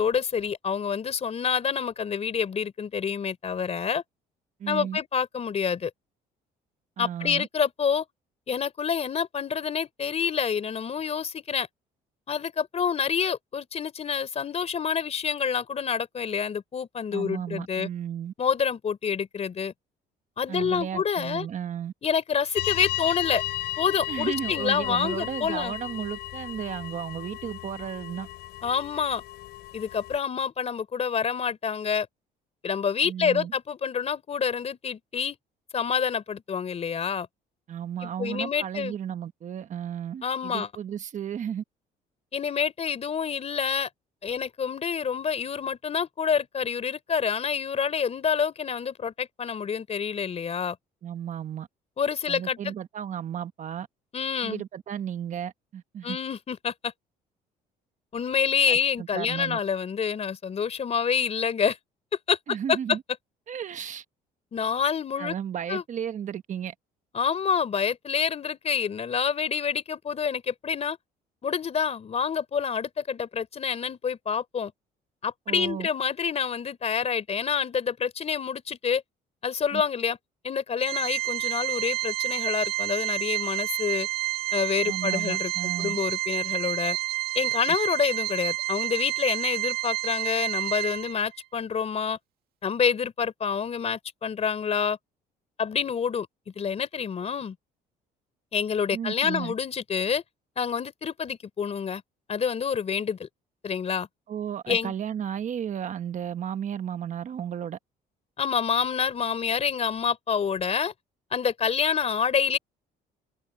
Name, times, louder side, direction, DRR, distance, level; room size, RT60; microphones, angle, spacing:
voice 1, 0.0-4.0 4.7-5.9 7.0-8.0 8.5-11.7 12.3-17.9 18.4-19.7 20.4-21.5 22.0-23.4 23.8-25.8 28.6-29.2 29.7-32.1 32.6-35.4 35.7-37.3 38.0-38.9 40.2-40.7 42.3-43.9 44.2-50.8 52.0-52.7 54.1-54.6 56.0-56.9 58.1-61.8 62.3-62.4 62.7-62.8 64.5-65.4 65.7-65.8 67.1-71.0 71.4-74.7 75.2-79.0 79.4-80.2 80.4-84.1 84.5-85.5 85.8-87.0 87.4-92.2 92.6-95.0 95.6-96.3 96.6-97.6 98.5-100.2 100.6-102.0 102.3-103.3 103.6-104.1 104.7-104.9 108.4-110.9 111.3-112.6, left 6 dB, 40° left, 3.7 m, -27 dB
voice 2, 4.6-5.0 7.0-7.5 17.1-18.3 20.5-21.9 24.1-28.3 33.0-33.5 37.7-41.6 51.0-51.7 52.3-53.9 54.4-56.2 58.7-59.6 62.5-63.0 63.5-64.0 65.2-66.7 75.5-75.9 79.7-79.8 84.8-86.0 98.9-99.5 104.3-107.8, right 9 dB, 45° right, 1.2 m, -34 dB
sound 1, 22.5-30.2, left 16 dB, 80° left, 5.7 m, -34 dB
Organ, 80.8-91.4, right 17 dB, 65° right, 2.2 m, -29 dB
open air
cardioid pair, 110°, 17 cm